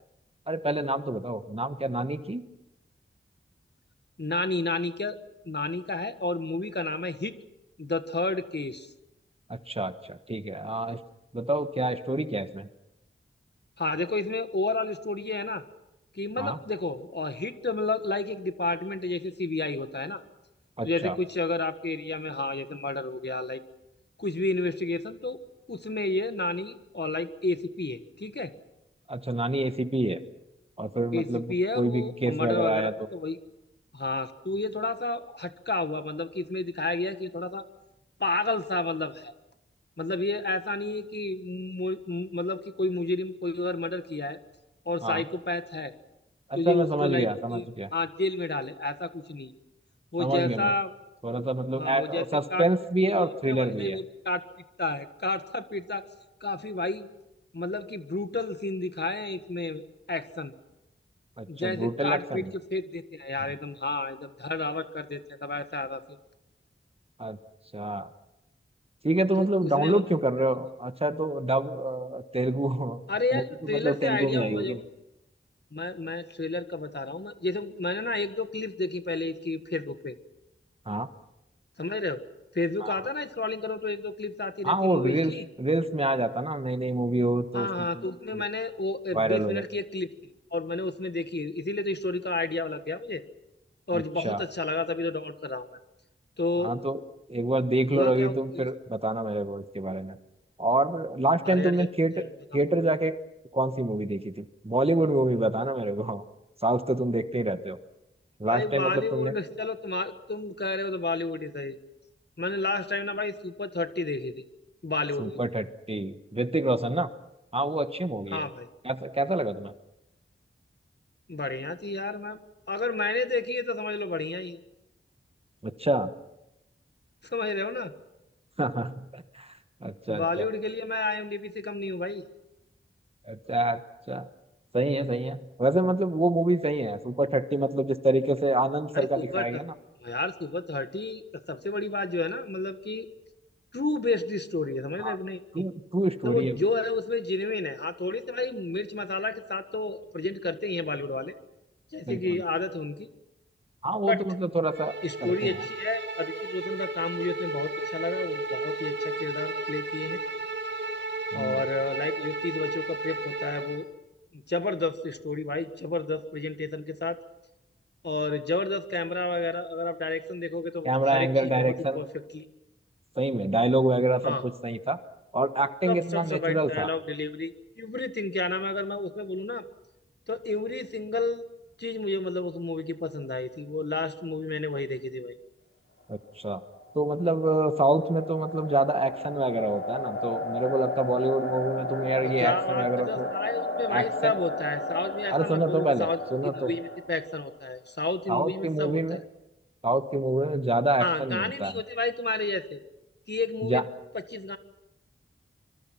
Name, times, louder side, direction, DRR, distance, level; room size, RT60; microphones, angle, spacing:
voice 1, 0.5-2.4 9.5-11.0 11.3-12.7 16.4-16.6 20.8-21.2 29.1-30.2 30.8-32.9 45.0-45.2 46.5-47.9 50.2-50.7 51.2-54.0 61.4-62.5 67.2-67.4 67.7-68.1 69.0-73.1 73.3-73.4 73.7-74.8 80.9-81.1 82.8-83.0 84.6-85.3 85.6-88.0 88.3-88.4 89.1-89.6 93.9-94.4 96.6-97.0 97.3-100.2 100.6-102.1 102.5-103.1 103.5-106.2 106.6-107.8 108.4-109.3 115.2-117.1 117.5-118.4 118.8-119.7 125.6-126.1 128.6-129.5 129.8-130.4 133.3-133.8 134.1-134.3 134.7-139.7 145.0-145.2 145.5-146.6 152.1-152.4 153.8-154.9 155.2-155.5 161.3-161.6 170.8-172.0 173.1-175.0 175.3-176.9 186.1-186.6 186.9-193.3 193.9-194.3 195.3-196.7 198.3-199.2 199.8-201.7 203.6-203.8, right 1 dB, 30° right, 10 dB, 1.4 m, -27 dB
voice 2, 4.2-5.2 5.4-7.3 7.8-8.9 13.8-15.6 16.1-20.2 20.8-23.6 24.2-25.4 25.7-28.5 31.1-33.4 33.9-37.6 38.2-39.3 40.0-44.4 44.8-45.9 46.5-47.7 47.9-49.5 50.1-50.9 51.7-52.2 52.5-52.7 53.0-54.4 54.8-56.0 56.4-57.1 57.5-59.8 60.1-60.5 61.5-62.4 62.7-66.0 69.4-70.0 73.1-74.8 75.7-80.1 81.8-82.2 82.5-85.4 87.5-90.1 90.5-93.2 93.9-95.7 96.4-96.7 97.9-98.6 101.4-101.9 102.2-102.3 108.5-111.8 112.4-114.4 114.8-115.4 118.3-118.7 121.3-122.4 122.7-124.6 127.3-127.9 130.1-132.2 138.9-139.6 140.0-143.1 143.7-145.6 146.2-151.3 151.9-153.1 154.1-154.2 155.0-160.2 161.3-163.9 164.5-167.2 168.0-172.1 172.3-172.4 174.2-174.4 175.9-177.5 177.8-179.6 180.3-181.4 181.8-185.3 192.2-199.2 201.0-202.8 203.3-203.8 204.3-204.6, left 2 dB, 55° left, 9 dB, 1.6 m, -31 dB
Bowed string instrument, 154.7-163.9, right 2 dB, 65° right, 4.1 m, -33 dB
sound 1, 186.7-197.6, left 2 dB, 80° left, 3.9 m, -33 dB
25.0 x 24.5 x 6.0 m, 0.90 s
wide cardioid pair, 50°, 21 cm